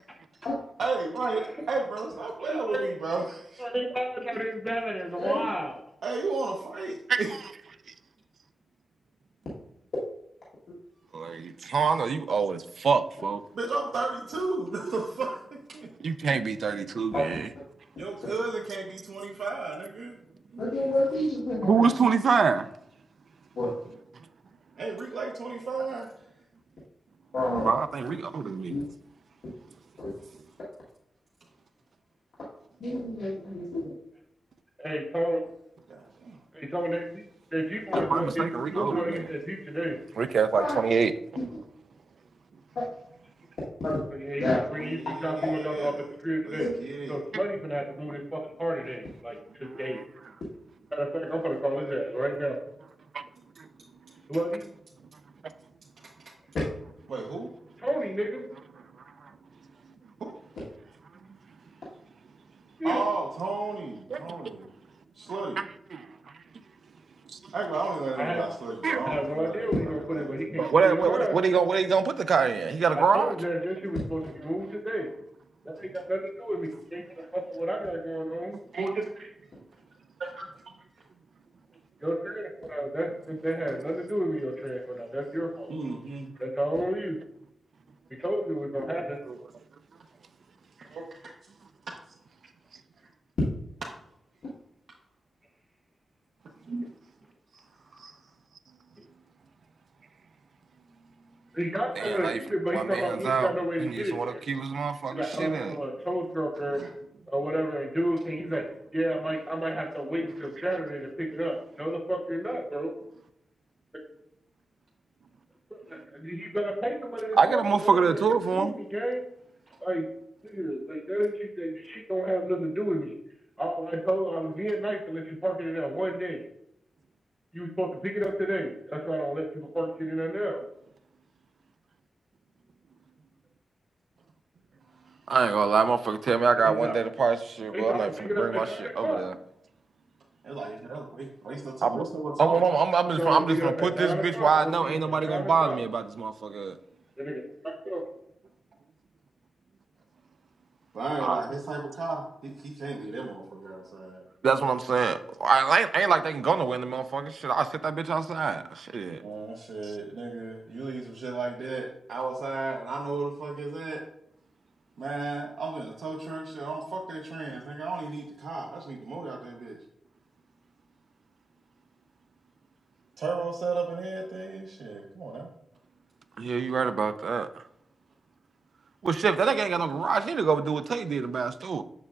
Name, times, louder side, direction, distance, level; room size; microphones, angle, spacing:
voice 1, 0.8-3.6 6.0-7.3 13.5-15.4 15.7-15.9 18.0-20.1 24.8-26.1 35.9-36.4 45.0-46.0 46.4-47.2 57.1-57.5 60.2-60.4 62.8-64.7 65.1-65.6 67.5-69.7 70.1-70.4 77.2-77.3 78.7-79.3 80.2-80.4 85.7-86.3 90.8-91.3 96.6-96.9 97.5-97.6 97.9-98.1 102.0-102.2 106.8-106.9 140.4-142.6 150.9-154.2 159.2-164.0 165.0-169.8 173.2-175.5, right 3 dB, 85° right, 0.8 m, -34 dB
voice 2, 2.4-2.8 3.6-5.7 34.8-35.4 36.5-37.1 37.5-40.0 44.2-46.7 47.1-50.0 50.9-52.6 54.3-54.6 57.8-58.5 62.8-63.0 68.2-68.4 69.0-71.3 72.9-75.1 75.6-77.0 77.3-78.6 82.0-85.7 86.4-87.2 88.2-89.2 101.5-104.4 105.1-106.8 107.3-108.6 108.9-112.9 115.7-118.2 118.5-119.2 119.8-120.1 120.4-123.1 123.6-126.4 127.5-130.6 136.6-137.0 137.7-139.3 143.2-145.8 147.2-148.1, right 1 dB, 5° right, 0.7 m, -31 dB
voice 3, 5.2-5.5 17.1-17.2 20.6-21.9 23.5-23.7 27.3-27.7 28.7-28.8 30.0-30.1 32.8-33.9 37.9-38.0 40.6-40.8 41.4-41.5 42.7-42.8 43.8-44.0 44.4-44.6 46.6-46.7, left 1 dB, 75° left, 1.4 m, -28 dB
voice 4, 11.1-13.4 16.0-17.1 21.7-22.7 27.7-28.8 38.1-39.2 40.2-41.1 53.1-53.2 64.1-64.3 65.9-66.1 68.8-69.0 70.6-73.3 102.0-102.4 102.7-103.5 103.8-105.7 117.4-118.7 135.3-138.1 138.4-138.7 139.0-139.3 141.8-142.1 142.4-146.8 151.2-151.4 154.4-159.2 176.4-177.5 179.0-181.8, right 5 dB, 65° right, 0.4 m, -25 dB
6.9 x 6.7 x 2.4 m
wide cardioid pair, 155°, 0 cm